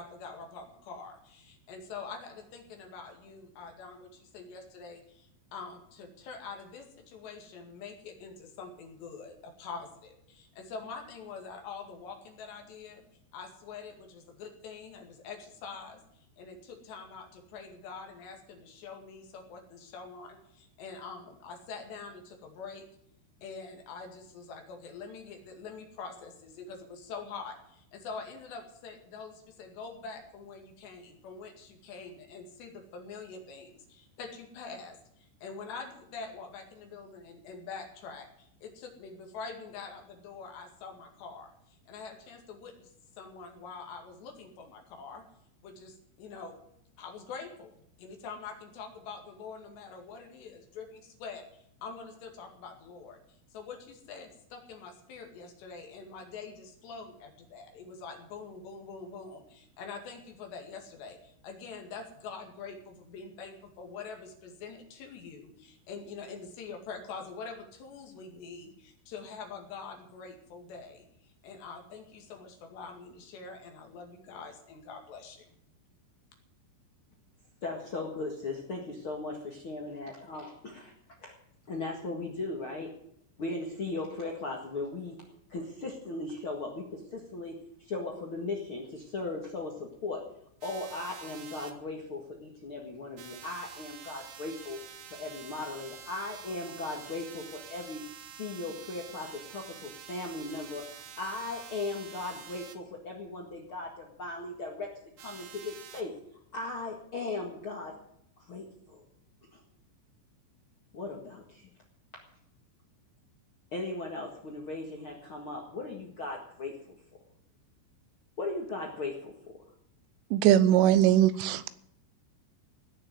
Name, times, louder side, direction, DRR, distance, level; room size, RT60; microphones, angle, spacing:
voice 1, 0.0-13.1 13.3-16.0 16.4-22.9 23.4-42.9 43.2-45.3 45.6-46.6 47.0-53.2 53.5-75.5, left 5 dB, 65° left, 3 dB, 4.1 m, -45 dB
voice 2, 77.6-80.9 81.2-81.3 81.7-82.9 83.4-85.2 85.5-90.2 90.6-94.8 95.1-98.0 98.4-104.9 105.2-106.1 106.5-107.9 108.4-109.0 109.5-109.6 110.9-111.7 113.7-116.9 118.4-119.6, left 3 dB, 85° left, 0 dB, 1.1 m, -38 dB
sound 1, 90.6-91.7 93.2-102.8 105.2-106.0, right 9 dB, 65° right, 3.0 m, -48 dB
voice 3, 120.3-121.7, right 11 dB, 85° right, 14 dB, 3.3 m, -21 dB
18.0 x 6.9 x 9.6 m, 0.71 s
omnidirectional pair, 5.7 m